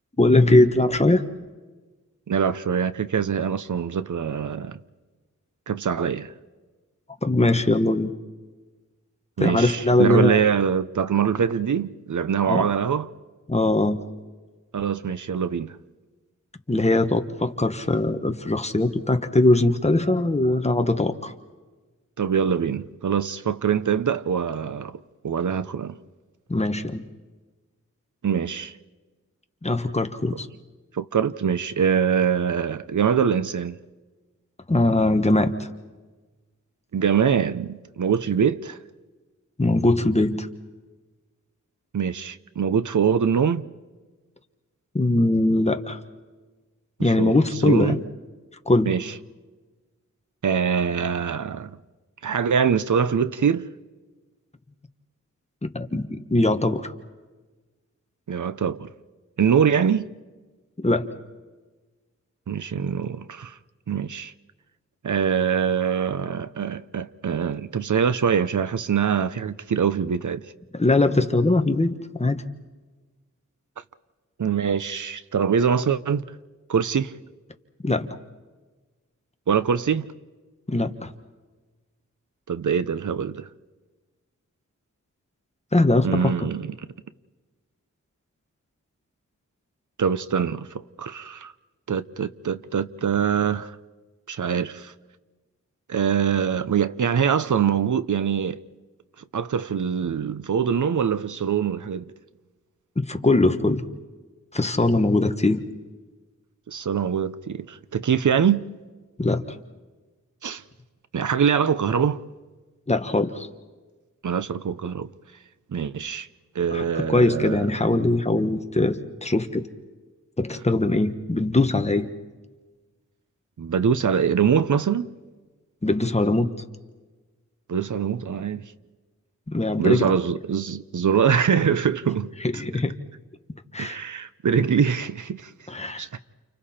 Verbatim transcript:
بقول لك ايه، تلعب شوية؟ نلعب شوية يعني كده كده زهقان أصلا من المذاكرة كبسة عليا. طب ماشي، يلا بينا. انت عارف ماشي، اللعبة اللي اللعبة اللي انا هي بتاعت المرة اللي فاتت دي لعبناها مع بعض على اه القهوة. اه آه. خلاص ماشي يلا بينا. اللي هي تقعد تفكر في في شخصيات وبتاع كاتيجوريز مختلفة وانا اقعد اتوقع. طب يلا بينا، خلاص فكر أنت ابدأ و... وبعدها هدخل أنا. ماشي يعني. ماشي. انا فكرت خلاص. فكرت ماشي. آه... جماد ولا إنسان؟ آه، جماد. جماد موجود في البيت. موجود في البيت. ماشي، موجود في أوضة النوم. مم، لا. مش يعني موجود في كله يعني. الصالون. في كله. ماشي. آه... حاجة يعني بنستخدمها في البيت كتير. يعتبر. يعتبر. النور يعني. لا. مش النور. ماشي. آه... آه... آه... آه... انت مسهلة شوية، مش حاسس انها في حاجات كتير قوي في البيت عادي. لا لا، بتستخدمها في البيت عادي. ماشي، ترابيزة مثلا. كرسي. لا. ولا كرسي. لا. طب ده ايه ده الهبل ده؟ سهلة يا اسطى، فكر. مم... طب استنى افكر. تا تا تا تا تا. مش عارف. آه... يعني هي اصلا موجود يعني اكتر في ال... في اوضه النوم ولا في الصالون والحاجات دي؟ في كله في كله. في الصالة موجودة كتير. في الصالة موجودة كتير، تكييف يعني. لا. يعني حاجة ليها علاقة بالكهرباء. لا خالص. ملهاش علاقة بالكهرباء. ماشي. فكر كويس كده يعني، آه... حاول حاول ت- تشوف كده. انت بتستخدم ايه؟ بتدوس على ايه؟ بدوس على إيه؟ ريموت مثلا. بتدوس على الريموت. بدوس على ريموت اه عادي. يعني بدوس على برجلك. ز... ز... زرار في الريموت. برجلي.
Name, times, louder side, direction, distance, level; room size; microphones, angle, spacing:
voice 1, 0.2-1.2 7.2-8.1 9.4-10.4 12.5-12.7 13.5-14.0 16.7-21.3 26.5-27.0 29.6-30.5 34.7-35.7 39.6-40.5 44.9-46.0 47.0-48.0 48.6-48.9 55.6-56.9 60.8-61.1 70.7-72.4 77.8-78.1 80.7-81.1 85.7-86.3 103.0-103.8 104.5-105.6 109.2-109.4 112.9-113.5 116.7-119.7 120.4-122.1 125.8-126.5 129.5-130.1 132.4-132.9 133.7-134.0 135.7-136.2, left 2 dB, 20° left, 1.4 m, -21 dB
voice 2, 2.3-4.8 5.7-6.3 9.4-13.1 14.7-15.7 22.2-25.0 25.2-26.0 28.2-28.7 31.0-33.8 36.9-38.8 41.9-43.6 47.0-47.3 47.6-48.0 48.8-49.1 50.4-51.8 52.2-53.7 58.3-58.9 59.4-60.1 62.5-63.6 63.9-64.3 65.0-70.4 74.4-76.2 76.7-77.1 79.5-80.1 82.5-83.5 86.0-86.8 90.0-90.7 91.0-91.5 91.9-93.7 94.3-94.9 95.9-98.6 99.3-102.0 106.7-108.6 110.4-110.6 111.1-112.2 114.2-115.1 115.7-116.3 116.5-117.7 123.6-125.1 127.7-128.6 129.8-132.3 133.8-135.5 136.0-136.2, right 7 dB, 75° right, 0.8 m, -23 dB
29.5 x 29.5 x 4.4 m
wide cardioid pair, 105°, 30 cm